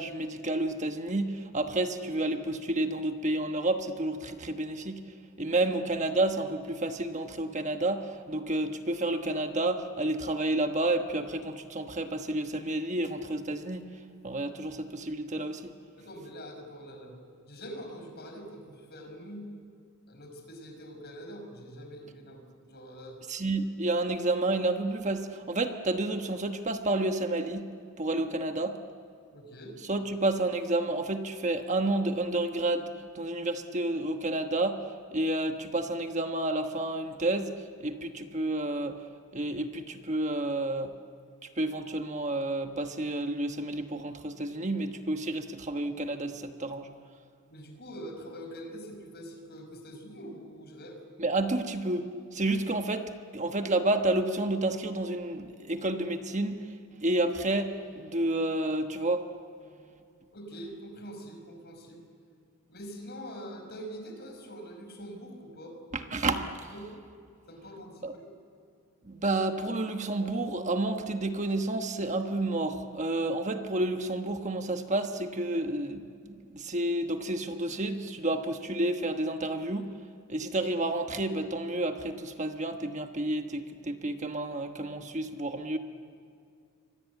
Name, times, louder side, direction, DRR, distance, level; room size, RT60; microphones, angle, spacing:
voice 1, 0.0-5.0 5.4-13.9 14.2-15.7 23.3-27.7 28.0-28.8 29.9-32.9 33.1-39.0 39.3-40.9 41.6-46.9 51.2-56.7 57.0-59.2 65.9-66.5 68.0-68.1 69.0-79.9 80.3-85.8, right 2 dB, 30° right, 6 dB, 1.2 m, -30 dB
voice 2, 16.0-17.2 17.5-19.5 20.1-23.2 29.3-29.8 47.5-51.0 60.3-62.0 62.7-65.8 66.7-66.9 67.5-68.1, equal, 45° left, 4 dB, 5.3 m, -44 dB
29.5 x 24.5 x 8.3 m, 2.2 s
head